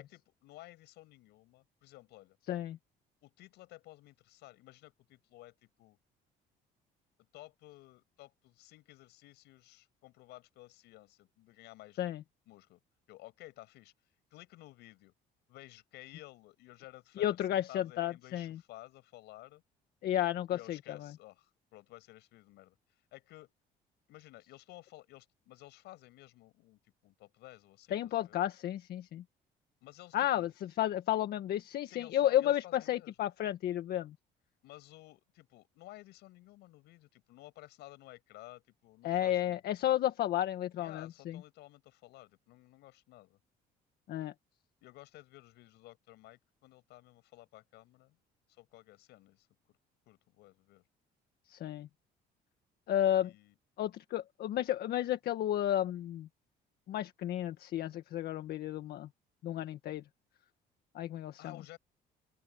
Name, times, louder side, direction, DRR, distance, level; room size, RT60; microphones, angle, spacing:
voice 1, 0.0-2.4 3.2-6.0 7.3-12.1 12.5-12.8 13.1-13.9 14.3-15.1 15.5-19.6 20.5-22.7 23.1-23.5 24.1-28.4 29.8-30.5 31.8-33.2 34.6-39.6 40.8-43.4 44.8-48.2 48.6-49.5 50.1-50.8 53.2-53.5 61.4-61.8, left 17 dB, 85° left, 7.8 m, -54 dB
voice 2, 2.5-2.8 12.0-12.2 17.2-18.6 20.0-21.0 27.9-29.2 30.1-34.1 39.0-41.4 44.1-44.3 51.5-51.9 52.9-53.3 53.8-56.3 56.9-59.1 59.4-60.0 61.0-61.5, left 12 dB, 70° left, 1.6 m, -32 dB
open air
cardioid pair, 110°, 17 cm